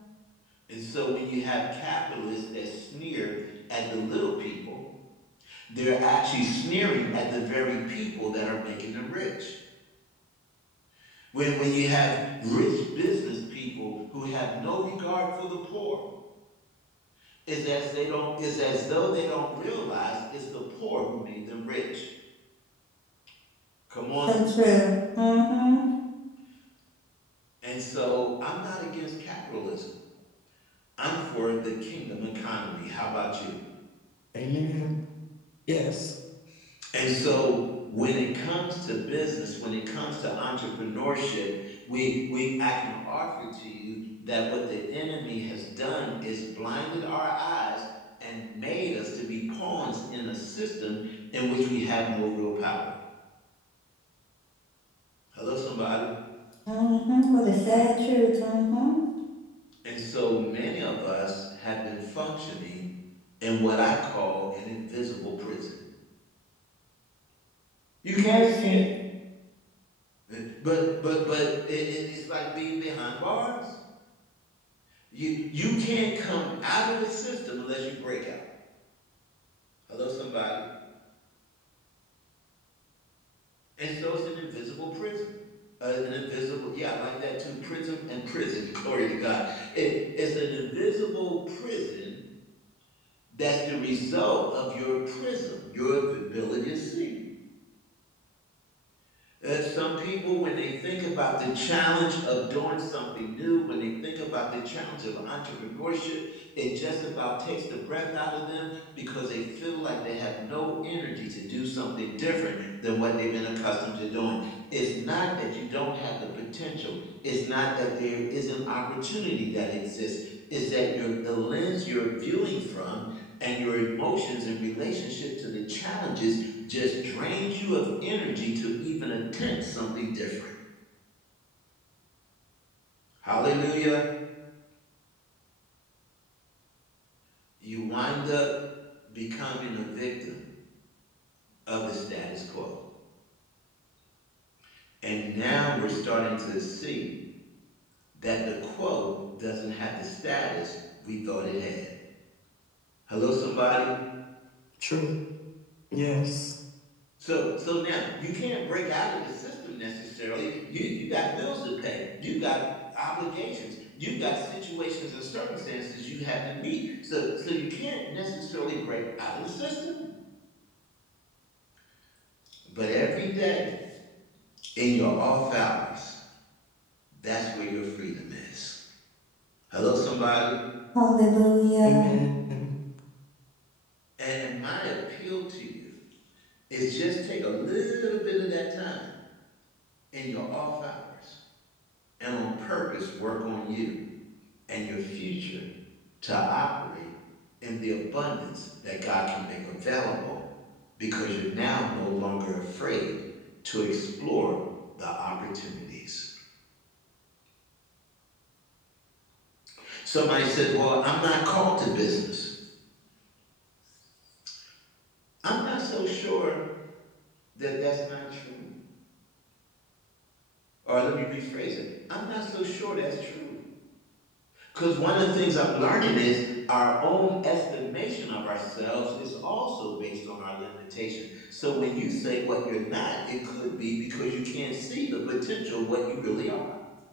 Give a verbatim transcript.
And so when you have capitalists that sneer at the little people, they're actually sneering at the very people that are making them rich. When, when you have rich business people who have no regard for the poor, it's as, they don't, it's as though they don't realize it's the poor who made them rich. Come on. That's true. Mm-hmm. And so I'm not against capitalism. I'm for the kingdom economy. How about you? Amen. Yes. And so when it comes to business, when it comes to entrepreneurship, we, we I can offer to you that what the enemy has done is blinded our eyes and made us to be pawns in a system in which we have no real power. Hello, somebody? Mm-hmm. What a sad truth. Mm-hmm. And so many of us have been functioning in what I call an invisible prison. You can't see it. But but but it, it, it's like being behind bars. You you can't come out of the system unless you break out. Hello, somebody. And so it's an invisible prison. Uh, an invisible, yeah, I like that too. Prison and prison, glory to God. It, it's an invisible prison that's the result of your prism, your ability to see. Uh, some people, when they think about the challenge of doing something new, when they think about the challenge of entrepreneurship, it just about takes the breath out of them because they feel like they have no energy to do something different than what they've been accustomed to doing. It's not that you don't have the potential. It's not that there is an opportunity that exists. It's that you're, the lens you're viewing from and your emotions in relationship to the challenges just drains you of energy to even attempt something different. Hallelujah. You wind up becoming a victim of the status quo. And now we're starting to see that the quo doesn't have the status we thought it had. Hello, somebody? True. Yes. So so now, you can't break out of the system necessarily. You, you got bills to pay. You got obligations. You got situations and circumstances you have to meet. So, so you can't necessarily break out of the system. But every day, in your off hours, that's where your freedom is. Hello, somebody? Hallelujah. Amen. And my appeal to you is just take a little bit of that time in your off hours and on purpose work on you and your future to operate in the abundance that God can make available because you're now no longer afraid to explore the opportunities. Somebody said, well, I'm not called to business. I'm not so sure that that's not true. Or let me rephrase it. I'm not so sure that's true. Because one of the things I'm learning is our own estimation of ourselves is also based on our limitations. So when you say what you're not, it could be because you can't see the potential of what you really are.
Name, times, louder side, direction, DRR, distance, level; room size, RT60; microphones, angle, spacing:
voice 1, 0.7-3.3 3.7-4.8 5.4-9.5 11.0-16.0 17.5-22.1 23.9-24.3 27.6-29.9 31.0-33.5 36.5-36.6 36.9-37.6 37.9-47.9 48.2-52.9 55.3-56.1 59.8-62.9 63.4-65.8 68.0-68.8 70.3-73.8 75.1-78.4 79.9-80.6 83.8-85.3 85.8-92.2 93.3-97.2 99.4-116.9 117.2-130.5 133.2-134.0 137.6-138.5 139.1-140.4 141.7-142.7 145.0-147.1 148.1-149.1 149.4-150.7 151.0-151.9 153.1-153.9 157.2-162.6 162.9-170.1 172.8-173.7 174.8-176.2 177.2-178.7 179.7-180.6 184.2-185.9 186.7-189.0 190.1-191.3 192.2-193.9 194.7-195.7 196.2-197.1 197.6-200.4 201.0-203.1 203.6-204.5 204.9-206.2 209.8-212.5 214.5-214.6 215.4-216.6 217.6-218.6 220.9-221.8 222.1-223.5 224.6-236.8, right 1 dB, 85° left, -4 dB, 1.1 m, -30 dB
voice 2, 24.3-25.9 56.7-59.0 68.2-68.9 180.9-182.1, equal, 20° left, -5 dB, 0.8 m, -22 dB
voice 3, 34.3-34.9 35.7-36.2 154.8-155.2 155.9-156.5 181.8-182.8, left 2 dB, 45° left, 5 dB, 0.4 m, -28 dB
3.6 x 3.3 x 3.2 m, 1.1 s
head